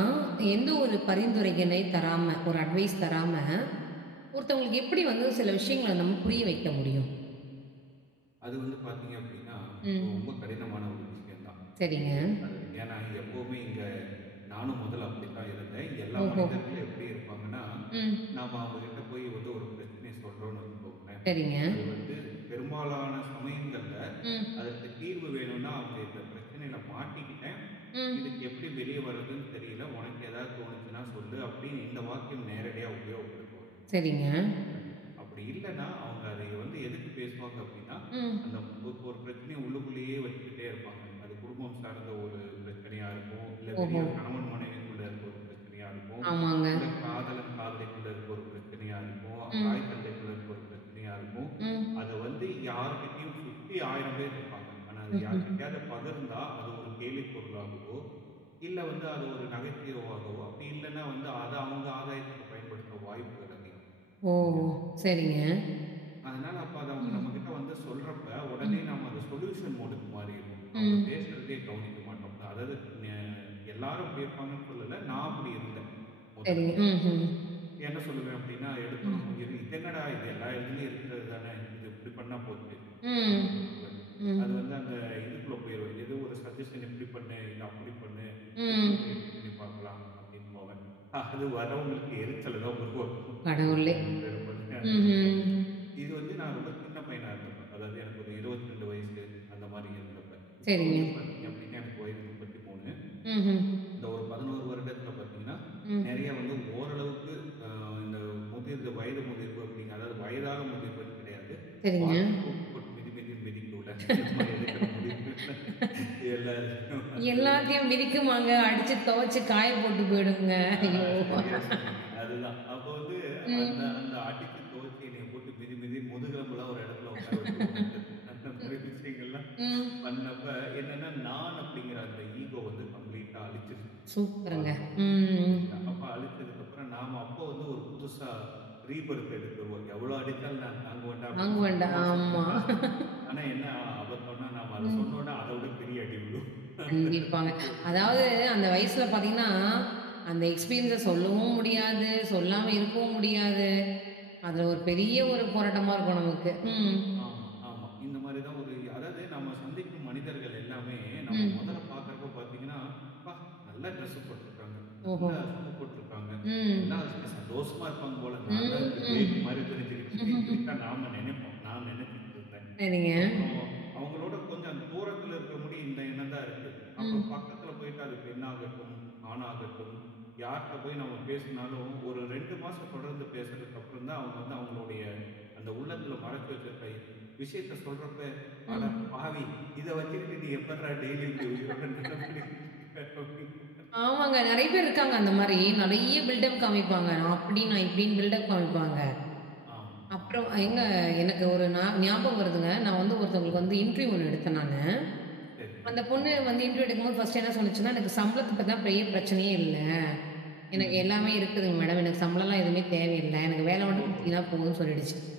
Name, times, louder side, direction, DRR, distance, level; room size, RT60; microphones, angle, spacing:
voice 1, 0.0-3.7 4.3-7.1 9.8-10.1 11.8-12.4 16.1-16.5 17.9-18.2 21.3-21.8 24.2-24.5 27.9-28.2 33.9-34.5 38.1-38.4 43.7-44.1 46.2-46.8 49.5-49.8 51.6-51.9 55.1-55.4 64.2-65.6 67.0-67.3 68.6-68.8 70.7-71.1 76.4-77.3 79.0-79.2 83.0-83.5 84.2-84.5 88.6-89.0 93.4-94.0 94.8-95.5 100.7-101.1 103.2-103.7 105.8-106.1 111.8-112.4 114.0-114.2 115.4-115.5 117.2-121.6 123.4-123.8 127.2-127.9 128.6-128.7 129.6-129.9 134.1-135.6 141.3-143.1 144.8-145.1 146.9-149.9 150.3-153.9 154.4-157.1 161.3-161.6 165.0-165.4 166.4-166.9 168.5-169.4 170.2-170.6 172.8-173.4 177.0-177.2 188.7-188.9 193.9-199.1 200.1-205.1 205.8-210.2 210.7-215.1, right 3 dB, 25° right, 2 dB, 1.8 m, -28 dB
voice 2, 8.4-11.5 11.8-14.1 14.5-17.8 18.3-21.2 21.6-24.1 24.5-27.6 28.1-33.7 34.6-34.8 35.2-38.0 38.4-46.3 46.7-51.5 51.9-58.0 58.6-63.7 64.4-64.6 66.2-75.8 76.3-76.6 77.8-82.8 83.2-83.9 84.4-88.3 88.7-90.8 91.1-93.3 93.6-95.3 95.9-100.2 100.8-103.0 103.9-105.6 106.0-111.6 112.0-115.6 115.9-117.8 120.7-133.8 134.5-134.7 135.4-138.5 138.8-142.6 143.2-146.5 146.8-148.1 154.5-154.7 157.1-162.9 163.2-166.4 166.7-172.6 173.2-173.7 173.9-180.0 180.4-185.2 185.6-187.0 187.4-188.4 188.7-189.5 189.7-192.6 192.9-193.7 199.7-200.8 203.4-203.6 205.6-206.3 210.7-211.0 213.9-214.2, equal, 5° right, -6 dB, 4.3 m, -40 dB
28.0 x 22.5 x 5.0 m, 2.6 s
wide cardioid pair, 140°, 40 cm